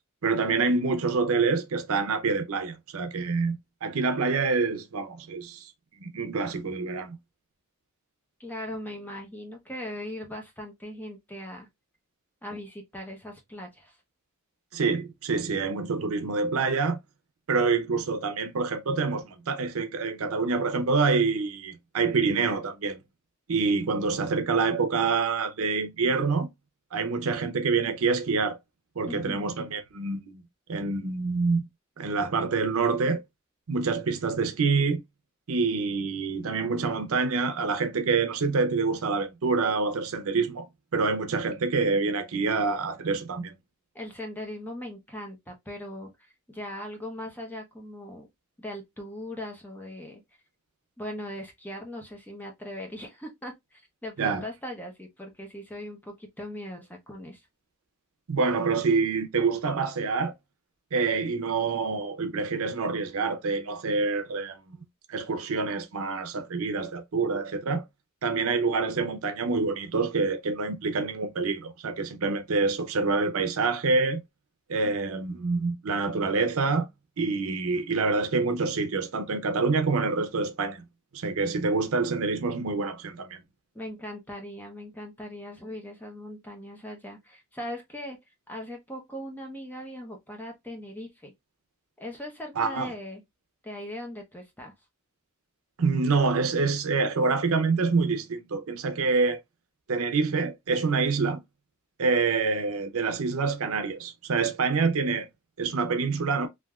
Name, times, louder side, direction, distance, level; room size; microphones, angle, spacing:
voice 1, 0.2-5.7 6.0-7.2 14.7-17.0 17.5-23.0 23.5-26.5 26.9-28.6 29.0-30.4 30.7-31.7 32.0-33.2 33.7-35.0 35.5-40.7 40.9-43.6 54.2-54.4 58.3-60.3 60.9-67.8 68.2-74.2 74.7-76.9 77.2-80.8 81.1-83.4 92.6-92.9 95.8-99.4 99.9-101.4 102.0-105.3 105.6-106.5, right 4 dB, 80° right, 0.6 m, -26 dB
voice 2, 8.4-11.7 12.4-14.0 29.1-29.5 43.9-48.3 48.6-50.2 51.0-57.4 74.8-74.9 83.7-88.2 88.5-91.3 92.0-93.2 93.6-94.7, left 1 dB, 10° left, 0.8 m, -39 dB
3.3 x 2.7 x 2.3 m
head